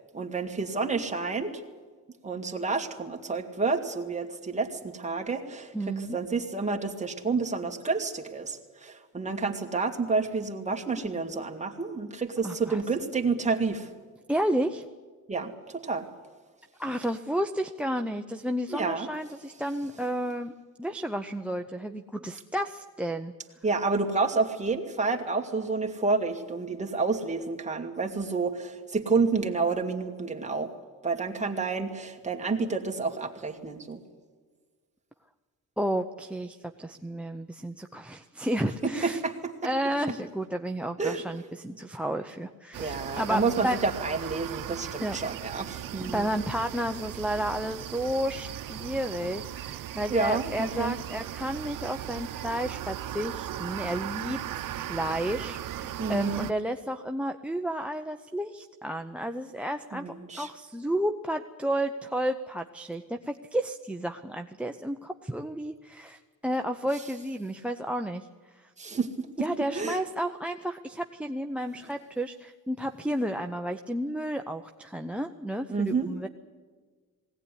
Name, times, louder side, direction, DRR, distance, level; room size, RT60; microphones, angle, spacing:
voice 1, 0.1-1.6 2.2-13.9 15.3-16.1 18.7-19.1 23.6-30.7 31.0-34.0 38.8-39.5 41.0-41.2 42.7-46.3 50.1-51.0 56.0-56.5 59.9-60.5 68.8-69.5 69.7-70.0 75.7-76.3, right 4 dB, 20° right, 2 dB, 2.1 m, -29 dB
voice 2, 5.7-6.2 12.4-12.8 14.3-14.8 16.8-23.3 35.8-39.2 39.6-43.8 45.0-45.2 46.0-68.3 68.5-68.7 69.4-76.3, right 1 dB, 5° right, 9 dB, 0.6 m, -32 dB
sound 1, 42.7-56.5, right 12 dB, 75° right, 0.9 m, -38 dB
20.5 x 17.5 x 10.0 m, 1.5 s
cardioid pair, 140°, 33 cm